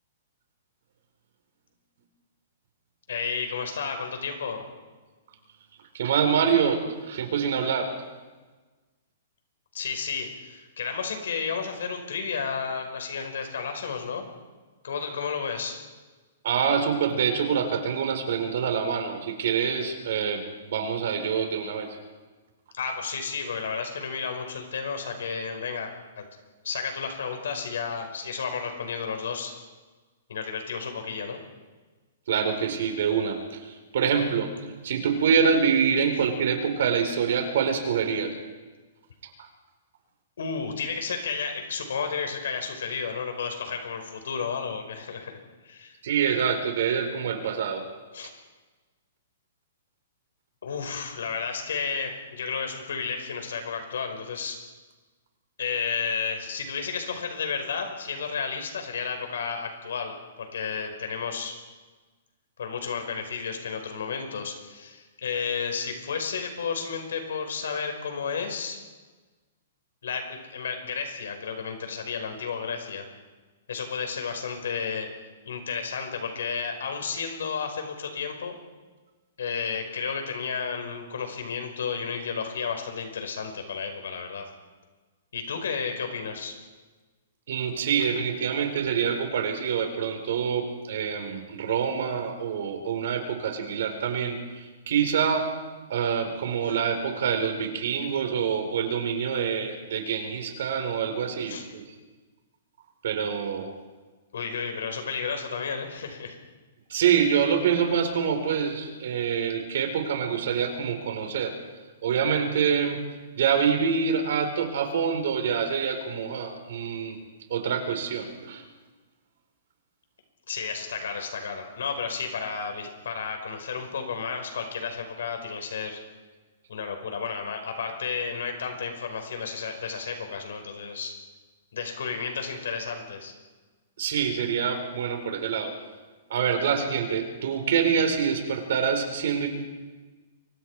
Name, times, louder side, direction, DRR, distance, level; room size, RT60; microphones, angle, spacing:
voice 1, 3.1-4.7 9.7-14.2 14.8-15.8 22.7-26.2 26.6-29.5 30.3-31.4 40.4-46.0 48.1-48.3 50.6-54.6 55.6-61.5 62.6-68.8 70.0-73.1 73.7-75.1 75.4-78.6 79.4-84.5 85.3-86.5 96.6-96.7 101.5-101.7 104.3-106.4 120.5-126.0 126.7-131.1 131.7-133.3, left 6 dB, 75° left, 5 dB, 5.1 m, -32 dB
voice 2, 5.9-7.9 16.4-21.9 32.3-34.5 34.8-38.3 46.0-47.8 87.5-95.5 95.9-101.8 103.0-103.7 106.9-111.5 112.0-113.0 113.3-117.2 117.5-118.6 134.0-135.7 136.3-139.5, right 7 dB, 55° right, 4 dB, 4.5 m, -26 dB
29.5 x 24.5 x 4.9 m, 1.3 s
hypercardioid pair, 180°, 0 cm